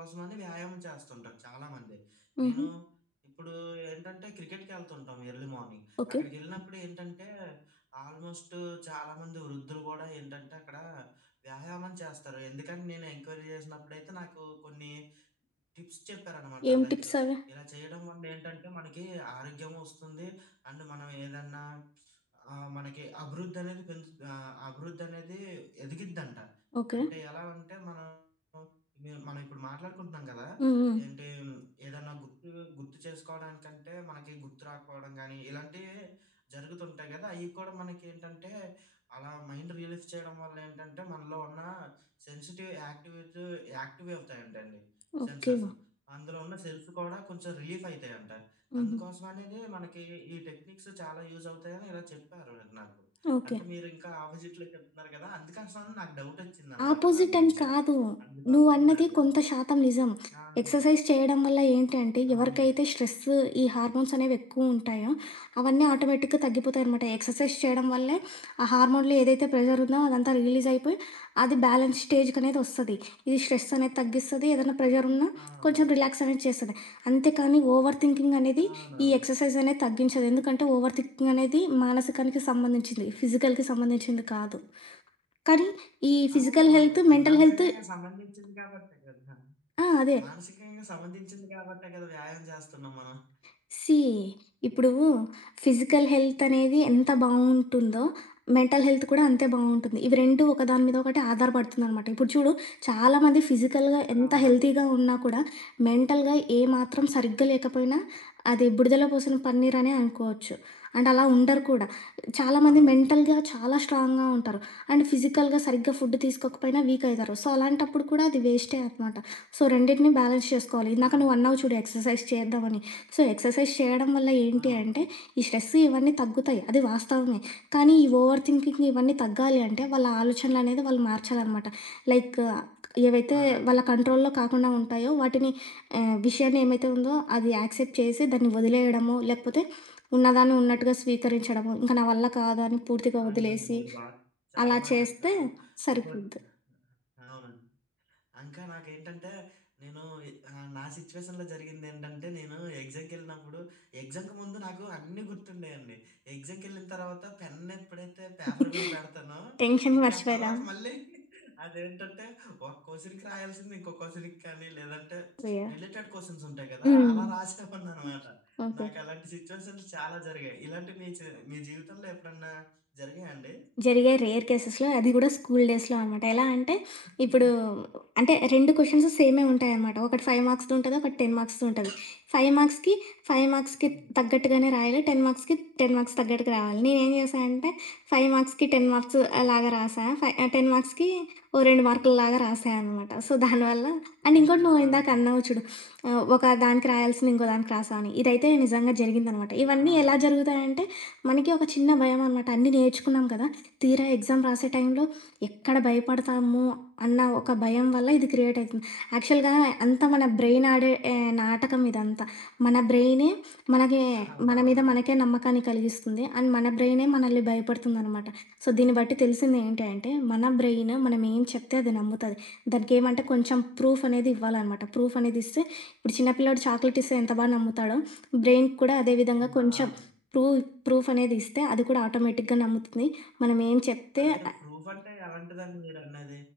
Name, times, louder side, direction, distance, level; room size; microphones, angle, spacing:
voice 1, 0.0-2.8 3.4-15.3 15.8-16.9 17.2-26.5 26.9-28.2 28.5-28.7 29.0-30.6 31.0-41.9 42.2-44.8 45.2-45.6 46.1-48.4 48.8-52.9 53.2-57.7 58.2-59.3 60.3-60.8 62.3-62.7 68.2-68.3 75.3-75.9 78.6-79.3 86.3-89.6 90.2-93.2 104.1-104.7 112.7-112.9 121.0-121.5 124.5-125.0 133.3-133.8 143.2-144.1 144.5-146.2 146.7-146.8 147.2-147.7 148.1-159.6 159.9-172.6 172.9-173.6 177.2-177.5 181.8-182.0 183.8-184.2 194.4-195.2 199.8-200.2 214.2-214.9 229.4-230.1 234.2-236.4, equal, 45° right, 5.4 m, -44 dB
voice 2, 2.4-2.7 6.1-6.2 16.6-17.4 26.7-27.1 30.6-31.0 45.1-45.7 48.7-49.0 53.2-53.6 56.8-58.2 58.5-60.3 60.6-85.0 85.5-87.7 89.8-90.2 93.7-94.3 94.6-132.7 132.9-143.8 144.6-145.5 145.8-146.2 158.7-159.0 159.6-160.6 165.4-165.7 166.8-167.3 168.6-168.9 173.8-177.9 178.2-181.9 182.3-191.3 191.5-203.5 203.8-205.3 205.6-229.9 230.3-234.4, left 2 dB, 25° left, 0.6 m, -24 dB
13.5 x 5.7 x 9.3 m
head